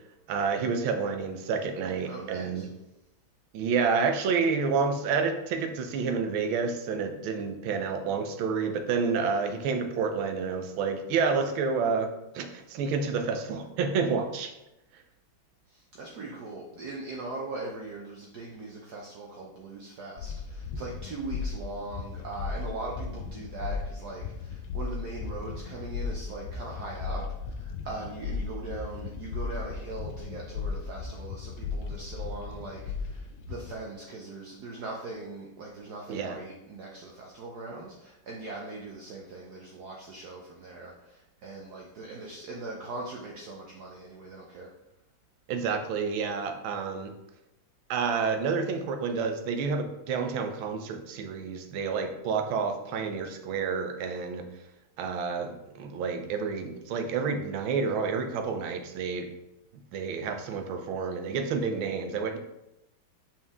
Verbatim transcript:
Uh, he was headlining second night, oh, nice. and yeah, actually, long I had a ticket to see him in Vegas, and it didn't pan out. Long story, but then uh, he came to Portland, and I was like, "Yeah, let's go uh, sneak into the festival and watch." That's pretty cool. In in Ottawa, every year there's a big music festival called Blues Fest. It's like two weeks long, uh, and a lot of people do that because like one of the main roads coming in is like kind of high up. Uh, and, you, and you go down, you go down a hill to get to where the festival is. So people will just sit along like the fence because there's there's nothing like there's nothing yeah. right next to the festival grounds. And yeah, and they do the same thing. They just watch the show from there, and like the and the, and the concert makes so much money anyway. They don't care. Exactly. Yeah. Um, uh, another thing Portland does, they do have a downtown concert series. They like block off Pioneer Square and. Uh, like every it's like every night or every couple nights they they have someone perform and they get some big names. I went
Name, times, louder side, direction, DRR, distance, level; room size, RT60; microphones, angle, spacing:
voice 1, 0.3-2.7 3.5-14.5 36.1-36.4 45.5-47.1 47.9-54.5 55.0-59.3 59.9-62.4, right 5 dB, 90° right, 6 dB, 1.6 m, -29 dB
voice 2, 2.0-2.7 15.7-44.7, right 2 dB, 65° right, -1 dB, 1.2 m, -40 dB
sound 1, 20.2-33.7, left 5 dB, 80° left, 1.4 m, -36 dB
5.8 x 4.6 x 3.5 m, 0.89 s
omnidirectional pair, 2.2 m